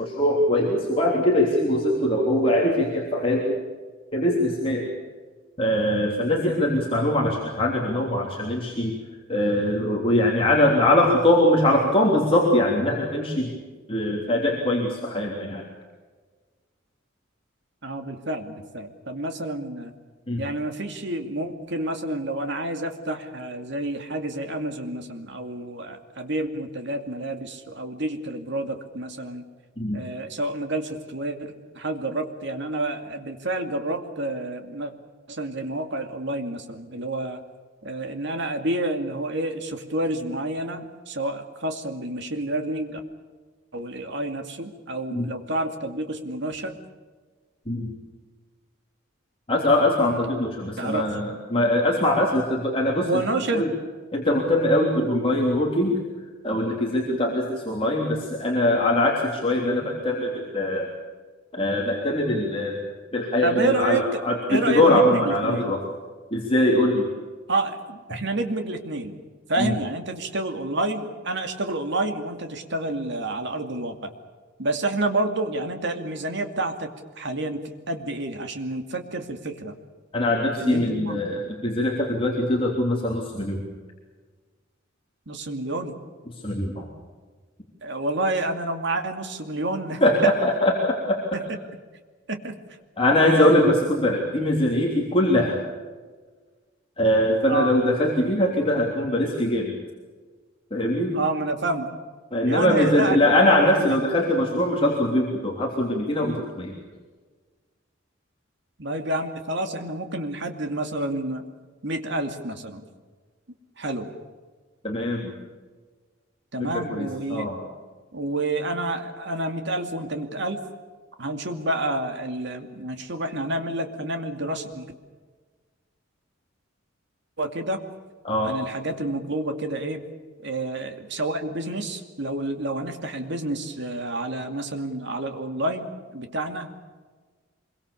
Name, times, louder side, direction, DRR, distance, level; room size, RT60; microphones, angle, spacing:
voice 1, 0.0-3.6 4.1-4.9 5.6-9.0 9.3-13.5 13.9-15.6 20.3-20.4 29.8-30.0 45.1-45.3 47.7-47.9 49.5-53.7 54.1-56.0 56.4-60.9 61.5-62.8 63.1-65.8 66.3-67.1 69.6-69.8 80.1-83.6 86.4-86.9 90.0-91.2 93.0-95.6 97.0-99.8 100.7-101.2 102.3-106.7 114.8-115.3 116.6-117.6 128.2-128.6, left 1 dB, 25° left, -2 dB, 3.3 m, -22 dB
voice 2, 17.8-19.9 20.4-29.5 29.9-34.9 35.3-37.4 37.8-43.0 43.7-46.8 50.8-51.1 53.0-53.7 63.4-64.1 64.5-65.7 67.5-69.2 69.5-74.1 74.6-76.9 77.2-79.7 80.6-81.2 85.3-86.0 87.8-90.3 91.3-91.4 92.3-92.6 93.4-93.5 97.5-97.8 101.1-101.9 102.4-103.3 103.7-103.9 108.8-111.4 111.8-112.8 113.8-114.1 116.5-117.5 118.1-120.6 121.2-124.9 127.4-127.9 128.4-130.0 130.4-136.8, right 2 dB, 60° right, 6 dB, 2.5 m, -29 dB
25.5 x 23.0 x 7.1 m, 1.4 s
head